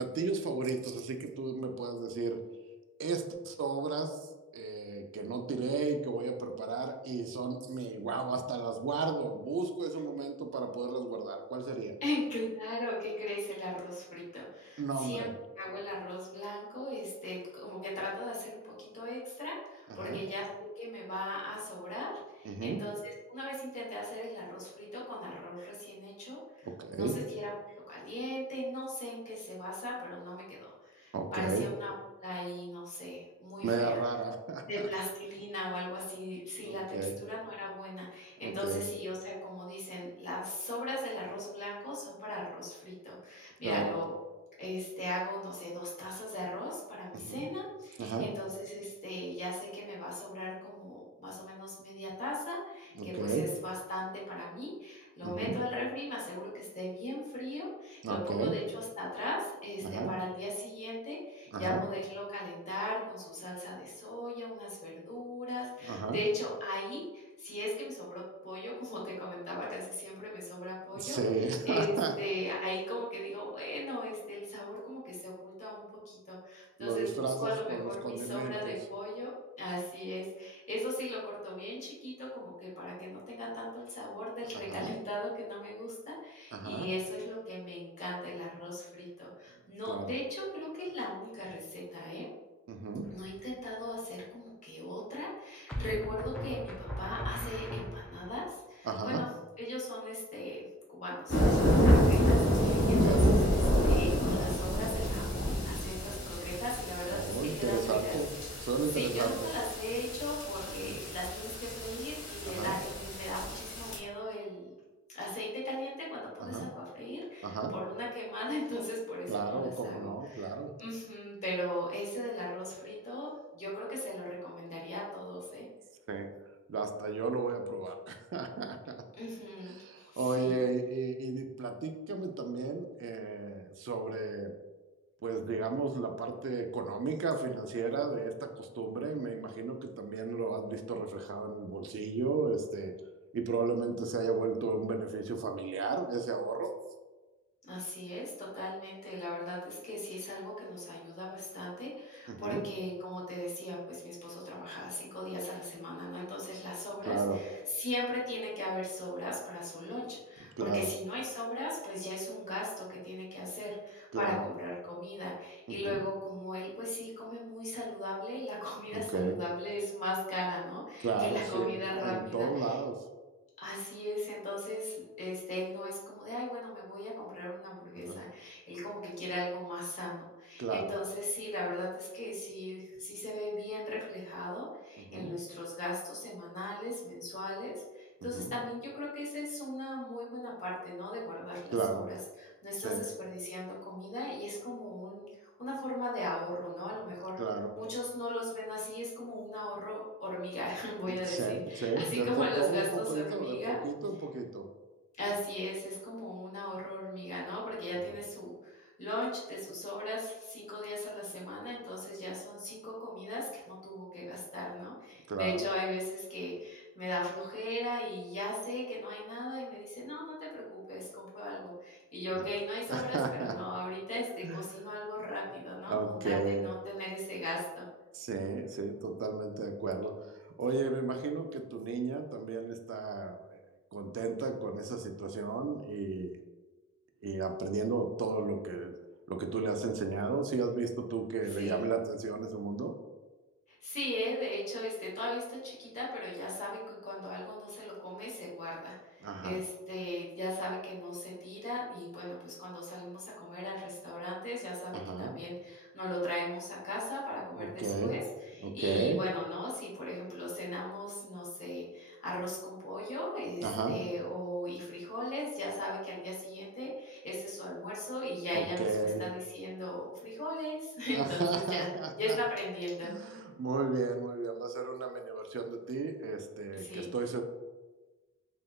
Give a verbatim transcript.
platillos favoritos, así que tú me puedas decir, estas obras eh, que no tiré y que voy a preparar y son mi, wow, hasta las guardo, busco ese momento para poderlas guardar. ¿Cuál sería? Claro, ¿qué crees? El arroz frito. No, Siempre hombre. hago el arroz blanco, este, como que trato de hacer un poquito extra, porque Ajá. ya sé que me va a sobrar. Ujú. Entonces, una vez intenté hacer el arroz frito con arroz recién hecho, Ok, no sé si era por lo caliente, no sé en qué se basa, pero no me quedó. ok. Parecía una bola ahí, no sé, muy Media fea, rara. de plastilina o algo así. Sí, la Ok, textura no era buena. ok. Entonces sí, o sea, como dicen, las sobras del arroz blanco son para arroz frito. Mira, lo Claro. este, hago, no sé, dos tazas de arroz para mi Ujú. cena, Ajá. entonces, este, ya sé que me va a sobrar como más o menos media taza, que, Ok. pues, es bastante para mí. Lo meto Ujú. al refri, me aseguro que esté bien frío, lo Ok. pongo, de hecho, hasta atrás, este, Ajá. para el día siguiente ya Ajá. poderlo calentar con su salsa de soya, unas verduras. De Ajá. hecho, ahí, si es que me sobró pollo, como te comentaba, casi siempre me sobra pollo, Sí. este, ahí como que digo, bueno, este, el sabor como que se oculta un poquito. Lo Entonces, busco a disfrazas lo con los mejor mi sobra de condimentos. pollo, así es. Eso sí, lo corto bien chiquito, como que para que no tenga tanto el sabor del Ajá. recalentado que no me gusta, y Ajá. eso es lo que me encanta, el arroz frito. No, de Claro. hecho, creo que es la única receta, ¿eh? Ujú. No he intentado hacer como que otra. Recuerdo que mi papá hace empanadas. Bueno, Ajá. ellos son, este, cubanos, son croquetas. Entonces, este, con las sobras del jamón hace estas croquetas y la verdad es Oh, que quedan ricas. interesante. Suena Sí, yo nunca interesante. las he hecho porque las tienes que freír y me da Ajá. me da muchísimo miedo el aceite caliente cuando pones Ajá. algo a freír Ajá. por una quemada, entonces por eso no Claro, las cómo hago. no, claro. Ujú, pero ese del arroz frito, yo creo que se lo recomendaría a todos, ¿eh? Sí, hasta yo lo voy a probar. Ujú, sí. Oye, y y platícame también, eh, sobre, pues, digamos, la parte económica, financiera de esta costumbre. Me imagino que también lo has visto reflejado en el bolsillo, este, y probablemente se haya vuelto un beneficio familiar ese ahorro. Así es, totalmente. La verdad es que sí es algo que nos ayuda bastante, Ujú. porque como te decía, pues mi esposo trabaja cinco días a la semana, ¿no? Entonces las sobras, Claro, siempre tiene que haber sobras para su lunch, porque si claro, no hay sobras, pues ya es un gasto que tiene que hacer para claro. comprar comida. Y Ujú. luego, como él, pues sí come muy saludable, la comida Okey. saludable es más cara, ¿no? Que Claro, la sí, comida en rápida. todos lados. Así es, entonces, este, él no es como de: "Ay, bueno, me voy a comprar una Ajá. hamburguesa". Él como que quiere algo más sano. Claro. Entonces, sí, la verdad es que sí sí se ve bien reflejado en Ujú, nuestros gastos semanales, mensuales. Entonces, ujú. también yo creo que esa es una muy buena parte, ¿no?, de guardar las Claro, sobras. No sí, estás desperdiciando comida y es como un una forma de ahorro, ¿no? A lo mejor claro. muchos no los ven así, es como un ahorro hormiga, voy a Sí, decir. sí, Así de como los poco en gastos poquito, de hormiga, poquito en poquito. así es, es como un ahorro hormiga, ¿no? Porque ya tiene Ujú. su lunch de sus sobras cinco días a la semana, entonces ya son cinco comidas que no tuvo que gastar, ¿no? De hecho, Claro. hay veces que me da flojera y ya sé que no hay nada y me dice: "No, no te preocupes, compro algo". Y yo: "Okey, no hay sobras, pero no, ahorita, este, cocino algo rápido", ¿no? Con tal de Okey. no tener ese gasto. Sí, sí, totalmente de acuerdo. Oye, me imagino que tu niña también está, eh, contenta con esa situación y y aprendiendo todo lo que lo que tú le has enseñado. ¿Sí has visto tú que le llame Sí. la atención ese mundo? Sí, eh, de hecho, este, todavía está chiquita, pero ya sabe que cuando algo no se lo come, se guarda. Ajá. Este, ya sabe que no se tira y, bueno, pues, cuando salimos a comer a restaurantes, ya sabe que Ajá. también nos lo traemos a casa para comer Okey, después. Y, okey. bueno, ¿no? Si, por ejemplo, cenamos, no sé, arroz con pollo, Ajá. este, o y frijoles, ya sabe que al día siguiente ese es su almuerzo y ya ella mismo Okey. está diciendo: "Frijoles". Entonces ya ya está aprendiendo. Muy bien, muy bien. Va a ser una mini versión de ti, este, que Sí. estoy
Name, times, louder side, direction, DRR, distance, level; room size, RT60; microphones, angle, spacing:
voice 1, 0.0-2.4 3.0-4.2 4.5-11.9 14.8-15.3 20.0-20.2 22.4-22.8 26.7-27.2 31.1-31.7 33.6-34.9 36.6-37.1 38.4-38.8 43.6-43.9 47.1-47.4 48.0-48.3 53.0-53.5 55.2-55.6 58.0-58.5 59.8-60.1 61.5-61.8 65.8-66.2 70.9-72.1 76.8-78.8 84.7-84.9 86.5-86.9 89.9-90.1 92.7-93.1 98.8-99.2 102.8-103.3 107.1-108.3 108.6-109.5 110.7-111.0 112.5-112.8 116.4-116.7 117.4-117.7 119.3-120.7 126.1-126.3 126.7-129.0 129.7-134.5 135.2-142.9 143.3-146.7 152.3-152.6 157.1-157.4 160.6-160.9 164.1-164.4 165.8-166.0 168.9-169.4 171.0-171.7 172.0-173.0 178.1-178.3 180.6-180.9 185.0-185.3 188.3-188.5 191.7-192.1 192.8-193.0 197.4-197.7 201.1-204.7 215.3-215.6 222.9-223.5 224.3-224.6 225.9-226.7 228.1-230.1 230.6-233.6 233.9-236.4 237.2-238.9 239.3-242.9 249.2-249.6 254.9-255.3 257.6-258.1 258.6-259.2 263.6-264.0 268.5-269.2 271.1-272.4 273.0-277.4, right 4 dB, 70° right, 6 dB, 0.3 m, -34 dB
voice 2, 12.0-15.3 15.6-26.7 26.9-27.5 27.9-30.6 30.8-31.9 32.2-34.0 34.6-44.1 44.6-92.3 93.1-99.3 99.6-100.6 100.9-107.2 107.5-108.2 108.9-114.7 115.1-120.5 120.8-125.7 129.2-130.6 147.7-172.8 173.6-197.4 197.7-203.8 205.1-227.8 241.5-241.8 243.8-258.2 258.6-271.9 272.2-273.1 276.7-277.1, left 1 dB, 40° left, -5 dB, 0.9 m, -38 dB
sound 1, 93.0-93.6 95.7-98.4, equal, 5° left, 0.4 m, -40 dB
sound 2, 101.3-114.0, equal, 65° left, 1.1 m, -29 dB
3.4 x 2.4 x 2.2 m, 1.2 s
head